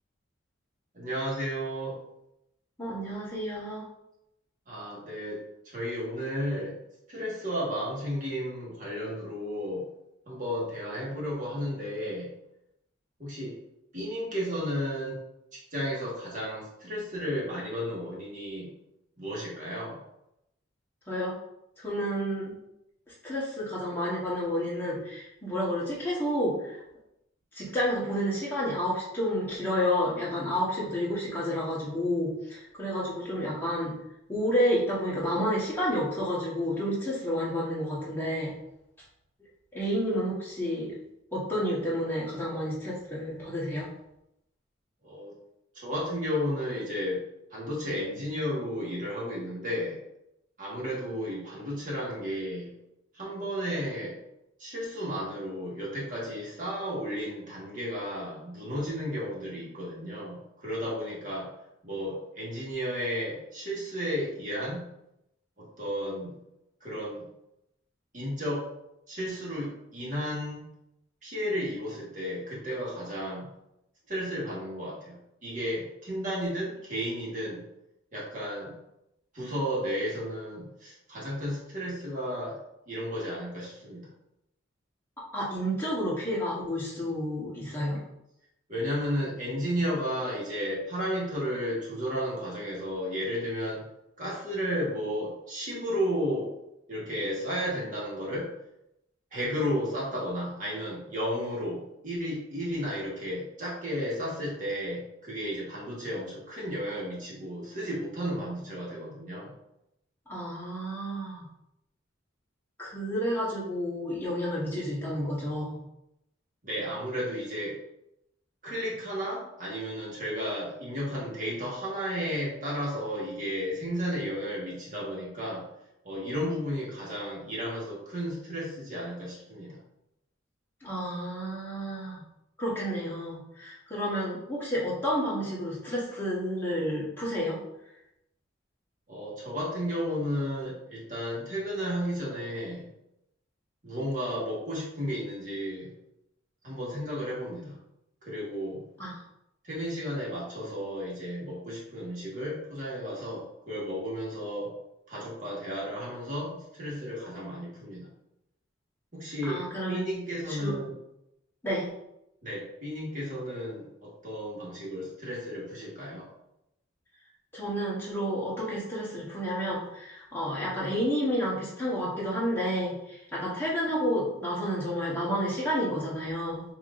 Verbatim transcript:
안녕하세요. 어, 안녕하세요. 아, 네. 저희 오늘 스트레스와 마음 챙김 관련으로 한번 대화해 보려고 하는데, 혹시 B님께서는 직장에서 가장 스트레스를 많이 받는 원인이 무엇일까요? 저요? 저는 스트레스 가장 많이 받는 원인은 뭐라 그러지? 계속 직장에서 보내는 시간이 아홉 시 좀 길어요. 약간 아홉 시부터 일곱 시까지라 가지고. 그래가지고 좀 약간 오래 있다 보니까 나만의 시간이 없어가지고 좀 스트레스를 많이 받는 것 같은데, A님은 혹시 어떤 이유 때문에 가장 많이 스트레스를 받으세요? 어, 저 같은 경우는 이제 반도체 엔지니어로 일을 하고 있는데, 아무래도 이 반도체라는 게 한 번의 실수만으로 여태까지 쌓아 올린 단계가 무너지는 경우들이 있거든요. 그러다 보니까 뭐 엔지니어의 실수에 의한 어떤 그런 인적 실수로 인한 피해를 입었을 때 그때가 가장 스트레스를 받는 것 같아요. 이게 팀 단위든 개인이든 약간 부서 내에서는 가장 큰 스트레스가 이런 거지 않을까 싶습니다. 아, 인적으로 피해가 올 수 있어요? 왜냐면은 엔지니어가 이제 파라미터를 조절하는 과정에서 예를 들면 가스를 뭐 십으로 이렇게 쏴야 된다는 거를 백으로 쐈다거나 아니면 영으로 일이, 일이나 이렇게 작게 쐈을 때 그게 이제 반도체에 엄청 큰 영향을 미치고 쓰지 못하는 반도체가 되거든요. 아, 그래가지고 영향을 미칠 수 있다는 거죠. 네, 아무래도 이제 클릭 하나 아니면은 저희가 입력하는 데이터 하나에 따라서 이게 생산에 영향을 미치다 보니까 어, 이런 부분이 가장 일하면서 큰 스트레스지 않을까 싶습니다. 아, 그렇겠네요. 그러면 혹시 어떤 방식으로 스트레스를 푸세요? 어, 저 같은 경우는 일단 퇴근을 하기 전에 무언가 먹고 싶은 게 있는지 한번 생각을 해봅니다. 그리고 아, 퇴근 시간에 맞춰서 이제 먹고 싶은 음식을 포장해 가서 그걸 먹으면서 가족과 대화를 하면서 스트레스를 가장 많이 풉니다. 혹시 아, 그러면 주, B님께서는 네. 네, B님께서는 어떤 방식으로 스트레스를 푸실까요? 저는 주로 어떻게 스트레스를 푸냐면, 어, 약간 A님이랑 비슷한 것 같기도 한데, 약간 퇴근하고 나서는 정말 나만의 시간인 거잖아요.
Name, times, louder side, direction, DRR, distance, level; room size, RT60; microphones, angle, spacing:
voice 1, 0.9-2.0 4.7-5.4 5.7-6.8 7.1-9.8 10.3-12.3 13.2-13.5 13.9-15.2 15.7-18.7 19.2-20.0 45.0-45.3 45.7-47.2 47.5-50.0 50.6-52.7 53.1-54.2 54.6-61.5 61.8-64.9 65.6-66.3 66.8-67.2 68.1-68.7 69.1-70.7 71.2-73.5 74.1-77.6 78.1-78.7 79.3-82.6 82.9-84.1 88.7-93.8 94.2-96.5 96.9-98.5 99.3-109.5 116.6-117.8 118.6-125.6 126.0-129.8 139.1-142.9 143.8-145.9 146.6-147.8 148.2-148.8 149.6-154.7 155.1-158.1 159.1-160.9 162.4-166.2, equal, 40° right, -5 dB, 1.5 m, -33 dB
voice 2, 2.8-3.9 21.1-21.3 21.8-22.6 23.2-26.8 27.6-33.9 34.3-38.5 39.7-40.9 41.3-43.9 85.3-88.0 110.3-111.5 112.8-115.8 130.8-132.2 132.6-137.6 149.0-149.1 159.4-160.0 160.5-160.7 161.6-161.9 167.5-176.6, equal, 10° left, -6 dB, 1.3 m, -30 dB
5.7 x 2.9 x 2.5 m, 0.83 s
head